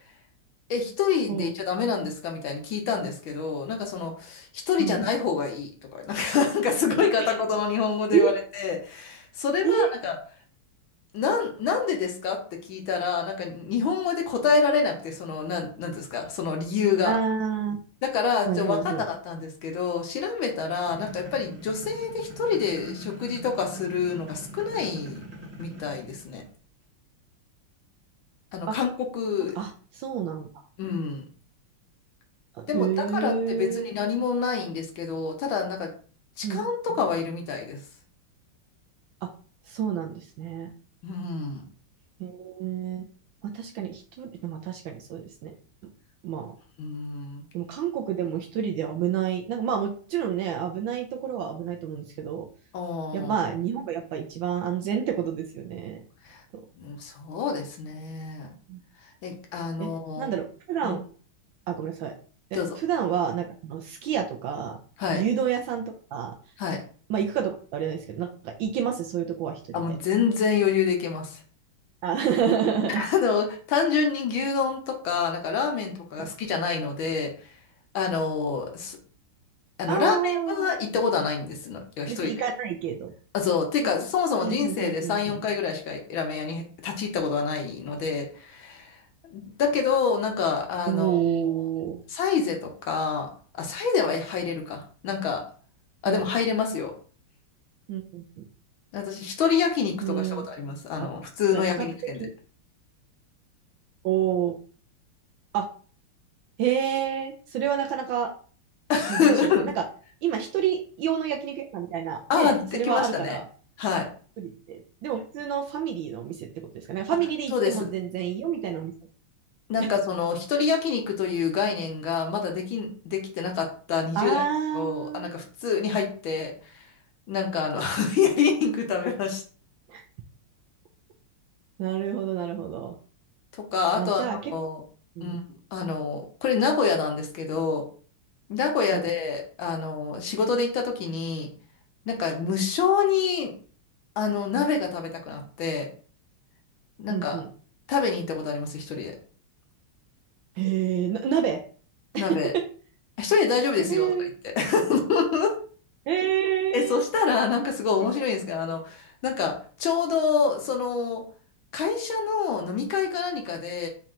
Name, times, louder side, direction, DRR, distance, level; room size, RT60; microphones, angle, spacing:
voice 1, 0.7-10.2 11.1-12.4 12.7-17.1 18.0-25.2 25.6-26.4 28.5-29.6 30.8-31.2 32.7-35.9 36.4-37.8 41.0-41.6 46.8-47.4 52.7-53.3 56.2-56.4 56.8-58.5 59.2-60.3 60.8-60.9 62.5-62.8 65.0-65.2 66.6-66.8 69.7-71.4 72.9-77.3 77.9-79.0 79.8-82.3 83.3-89.0 89.3-91.2 92.1-93.3 93.6-95.4 96.0-96.9 98.9-102.2 108.9-109.7 112.3-113.4 113.8-114.1 117.5-117.9 119.7-124.4 124.7-126.5 127.3-129.4 133.7-134.2 134.5-134.8 135.2-135.4 135.7-137.8 138.5-141.5 142.1-143.5 144.2-145.9 147.0-147.4 147.9-149.1 152.2-152.5 153.2-154.1 154.6-155.5 156.7-159.5 159.8-161.2 161.7-163.9, left 6 dB, 70° left, 2 dB, 1.6 m, -26 dB
voice 2, 17.0-17.8 18.5-19.0 28.7-28.8 29.6-30.5 32.6-33.9 36.4-36.7 37.0-37.1 39.2-39.3 39.7-40.7 42.2-43.0 43.4-45.5 46.2-46.5 47.5-52.5 53.1-56.0 58.7-58.8 59.8-59.9 60.2-61.0 61.7-62.1 62.5-64.8 65.1-65.8 66.1-66.3 67.1-70.0 72.0-73.0 76.2-76.3 79.9-80.7 82.0-83.1 83.8-83.9 84.4-85.4 90.9-92.0 96.1-96.2 97.9-98.4 100.0-100.5 101.0-101.1 101.5-101.9 102.2-102.3 104.0-104.6 105.5-105.7 106.6-108.3 109.1-109.8 110.2-113.4 114.4-116.5 116.7-118.9 124.2-125.3 129.9-130.0 131.8-133.0 134.0-134.5 135.2-135.4 138.9-139.1 147.1-147.5 150.6-151.6 152.1-152.3 153.8-154.3 156.1-157.0, right 9 dB, 75° right, 3 dB, 1.2 m, -28 dB
sound 1, 20.8-26.5, equal, 30° right, 0.7 m, -42 dB
4.3 x 2.9 x 3.7 m, 0.42 s
omnidirectional pair, 2.4 m